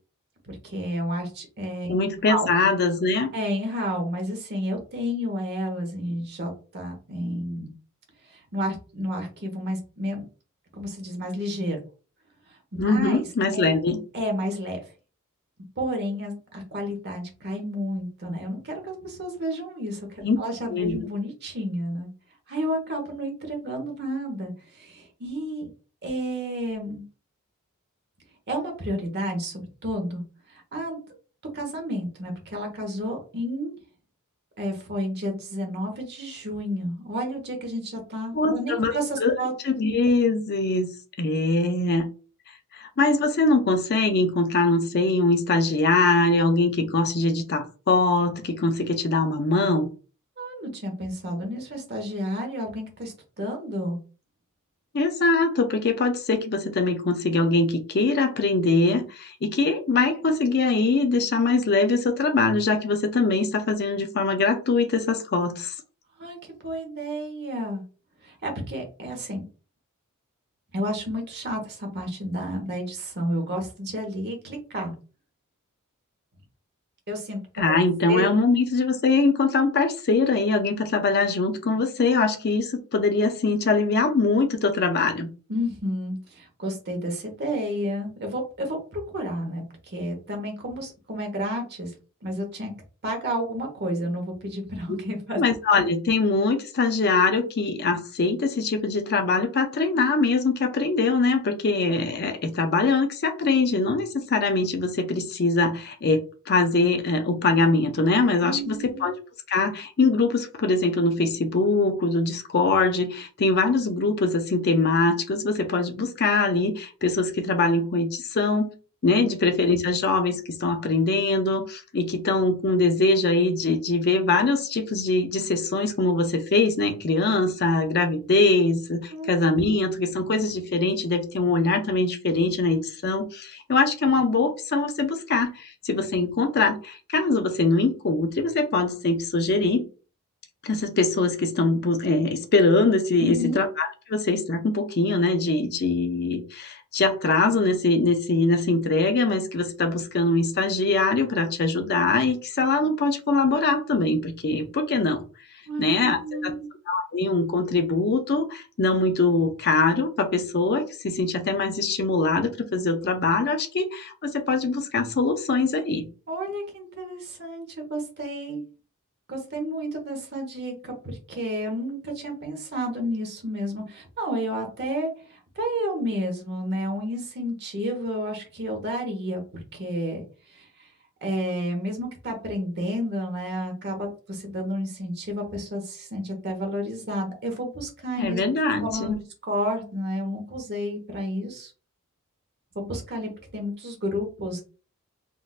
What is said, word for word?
Porque eu acho é em Muito RAW. pesadas, né. É, em RAW, mas assim, eu tenho elas em J em no ar no arquivo mais men como se diz? Mais ligeiro. Uhum, Mas mais leve. é é, mais leve. Porém, a a qualidade cai muito, né. Eu não quero que as pessoas vejam isso, eu quero que elas já vejam Entendo. bonitinha, né. Aí eu acabo não entregando nada. E, eh é uma prioridade, sobretudo, a d do casamento, né, porque ela casou em eh, foi dia dezenove de junho. Olha o dia que a gente já tá ela Nossa, nem viu essas bastante fotos. meses. É. Mas você não consegue encontrar, não sei, um estagiário, alguém que goste de editar foto, que consiga te dar uma mão? Ah, não tinha pensado nisso, um estagiário, alguém que tá estudando? Exato, porque pode ser que você também consiga alguém que queira aprender e que vai conseguir aí deixar mais leve o seu trabalho, já que você também está fazendo de forma gratuita essas fotos. Ai, que boa ideia. É porque é assim, eu acho muito chato essa parte da da edição, eu gosto de ir ali e clicar. Eu sinto Ah, então é o prazer. momento de você encontrar um parceiro aí, alguém para trabalhar junto com você, eu acho que isso poderia, assim, te aliviar muito o teu trabalho. Uhum. Gostei dessa ideia. Eu vou eu vou procurar, né, porque também como s como é grátis, mas eu tinha que pagar alguma coisa, eu não vou pedir para alguém Mas fazer. olha, tem muito estagiário que aceita esse tipo de trabalho para treinar mesmo o que aprendeu, né, porque é é trabalhando que se aprende, não necessariamente você precisa, eh, fazer, eh, o pagamento, né, mas eu acho que você Uhum. pode buscar em grupos, por exemplo, no Facebook, no Discord, tem vários grupos, assim, temáticos, você pode buscar ali pessoas que trabalhem com edição, né, de preferência jovens que estão aprendendo e que estão com desejo aí de de ver vários tipos de de sessões como você fez, né, criança, gravidez, casamento, que são coisas diferentes, deve ter um olhar também diferente na edição. Eu acho que é uma boa opção você buscar, se você encontrar. Caso você não encontre, você pode sempre sugerir para essas pessoas que estão bus eh, esperando esse esse Uhum. trabalho que você está com um pouquinho, né, de de de atraso nesse nesse nessa entrega, mas que você está buscando um estagiário para te ajudar e que se ela não pode colaborar também, porque por que não, né? Você está Ah. ali um contributo, não muito caro para a pessoa, que se sente até mais estimulada para fazer o trabalho, acho que você pode buscar soluções aí. Olha que interessante, eu gostei. Gostei muito dessa dica, porque eu nunca tinha pensado nisso mesmo. Não, eu até até eu mesmo, né, um incentivo eu acho que eu daria, porque, eh, mesmo que tá aprendendo, né, acaba você dando um incentivo, a pessoa se sente até valorizada. Eu vou buscar É isso que você verdade. falou no Discord, né, eu nunca usei para isso. Vou buscar ali, porque tem muitos grupos.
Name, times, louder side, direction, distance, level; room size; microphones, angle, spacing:
voice 1, 0.4-1.9 2.3-2.5 3.3-7.7 8.5-10.2 10.7-11.8 12.8-13.2 13.5-13.7 14.1-14.8 15.8-22.1 22.5-25.7 26.0-27.0 28.5-30.2 30.5-31.0 31.5-33.7 34.6-39.5 50.4-54.0 66.2-66.4 66.6-67.8 68.2-69.4 70.7-74.9 77.1-77.4 77.6-77.8 78.1-78.3 85.5-91.9 92.2-92.7 93.0-95.4 108.4-109.0 119.2-119.4 129.1-129.3 143.2-143.6 155.7-156.7 166.3-168.6 169.3-179.4 179.7-180.2 180.5-180.7 181.2-188.4 188.8-189.2 189.4-191.7 192.7-194.6, equal, 50° right, 1.1 m, -31 dB
voice 2, 1.9-3.3 12.8-14.0 20.2-20.4 20.7-21.0 38.3-38.9 39.2-39.3 39.6-40.9 41.2-42.1 42.7-49.9 54.9-65.7 77.6-85.3 95.4-109.1 109.5-118.7 119.0-139.8 140.6-155.2 155.8-156.5 156.9-166.1 188.2-189.2, left 3 dB, 45° left, 0.5 m, -23 dB
3.7 x 2.5 x 2.4 m
head